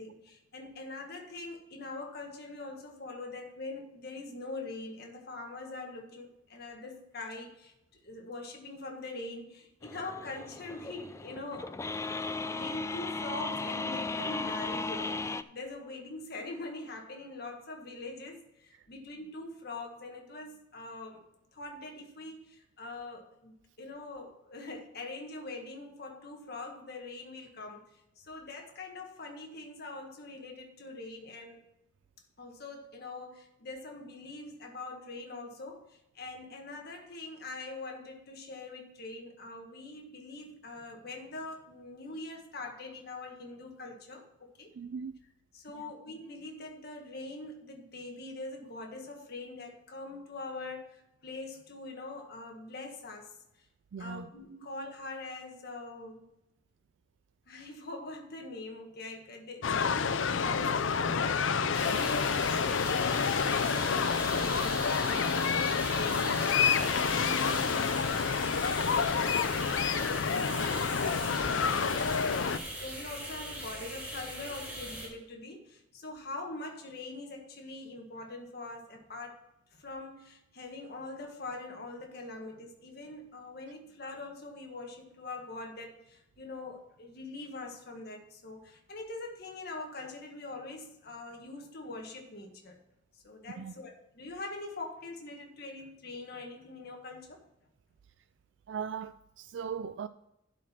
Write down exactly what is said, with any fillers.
And another thing in our culture, we also follow that when there is no rain and the farmers are looking and at the sky, t- worshipping from the rain, in our culture, we, you know, sing two songs and make two dali. There's a wedding ceremony happening in lots of villages between two frogs, and it was um, thought that if we, uh, you know, arrange a wedding for two frogs, the rain will come. So that's kind of funny things are also related to rain. And also, you know, there's some beliefs about rain also. And another thing I wanted to share with rain, uh, we believe uh, when the new year started in our Hindu culture, okay, Mm-hmm. Yeah. so we believe that the rain, the Devi, there's a goddess of rain that come to our place to, you know, uh, bless us. Uh, Yeah. we call her as uh, I forgot the name. Okay, I, I- it's a So we also have a goddess of thunder also dedicated to thee. So how much rain is actually important for us apart from having all the fun and all the calamities. Even uh, when it flood also we worship to our God that, you know, relieve us from that. So and it is a thing in our culture that we always uh, used to worship nature. So that's Yeah. what. Do you have any folktales related to any train or anything in your culture? Uh, so uh,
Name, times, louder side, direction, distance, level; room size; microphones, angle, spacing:
voice 1, 0.0-11.9 12.4-21.2 21.5-31.6 32.4-44.7 45.5-53.4 54.0-56.2 57.5-70.1 70.5-92.8 93.2-97.4, left 2 dB, 55° left, 1.7 m, -43 dB
sound 1, 9.8-15.4, left 3 dB, 15° left, 0.3 m, -36 dB
voice 2, 44.7-45.2 45.7-45.9 53.9-54.3 61.9-62.0 67.7-67.8 70.4-70.7 93.6-93.7 98.7-100.1, right 6 dB, 70° right, 0.3 m, -39 dB
sound 2, 59.6-72.6, left 6 dB, 90° left, 0.5 m, -28 dB
sound 3, 61.7-75.1, right 1 dB, 5° right, 3.8 m, -40 dB
11.5 x 5.1 x 5.8 m
head